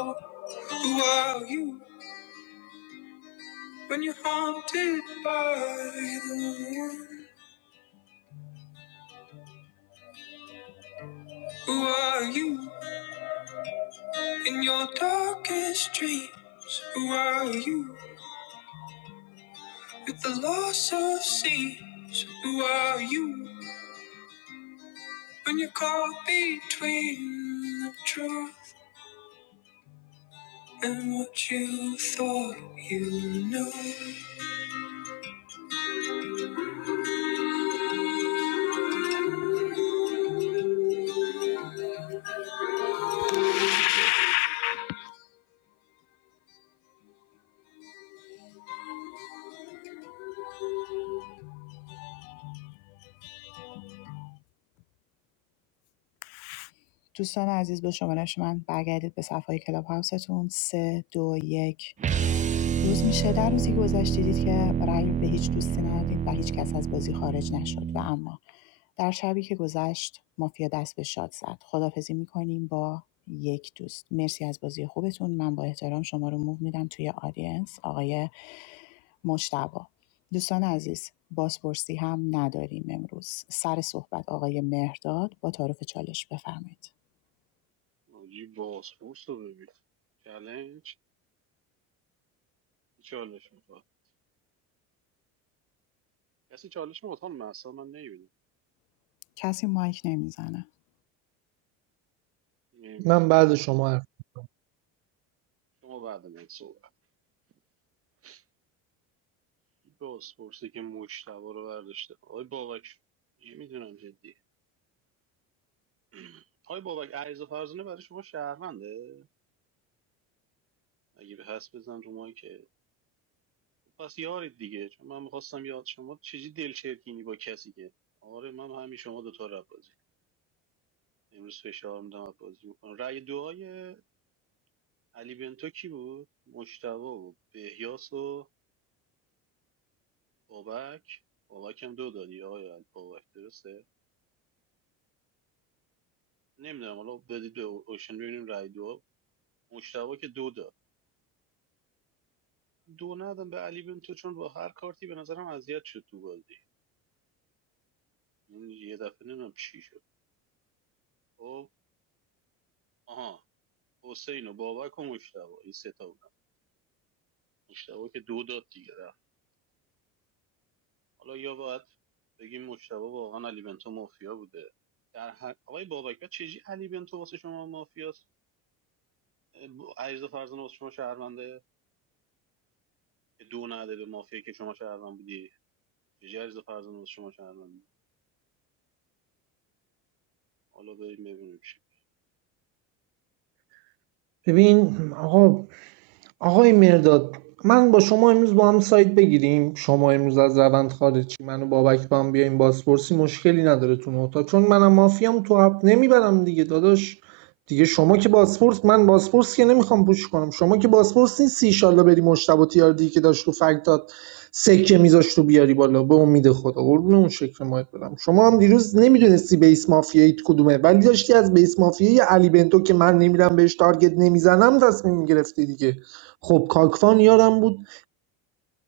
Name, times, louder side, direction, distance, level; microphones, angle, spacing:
voice 1, 0.0-7.5 8.3-9.7 9.9-29.5 29.9-45.3 47.8-54.4 56.2-56.7 57.1-70.1 70.4-73.0 73.3-79.9 80.3-86.7 99.4-100.7, left 36 dB, 90° left, 0.7 m, -31 dB
sound 1, 62.0-68.1, right 8 dB, 20° right, 0.4 m, -27 dB
voice 2, 88.1-89.7 90.2-90.9 93.0-93.8 96.5-98.3 102.7-103.2 105.8-106.8 108.2-108.4 109.8-113.0 113.4-114.3 116.1-119.3 121.2-122.7 124.0-127.9 128.2-129.9 131.3-134.0 135.1-138.5 140.5-141.2 141.5-143.8 146.6-149.0 149.7-150.7 152.9-156.6 158.5-160.0 161.4-161.7 163.1-163.4 164.0-166.2 167.7-169.1 171.2-171.9 172.4-174.7 175.1-178.2 179.5-181.6 183.4-185.6 186.2-187.8 190.7-191.8, right 9 dB, 40° right, 2.2 m, -41 dB
voice 3, 103.0-104.0 194.5-195.9 196.4-207.1 207.7-228.1, right 40 dB or more, 80° right, 0.5 m, -18 dB
cardioid pair, 115°, 36 cm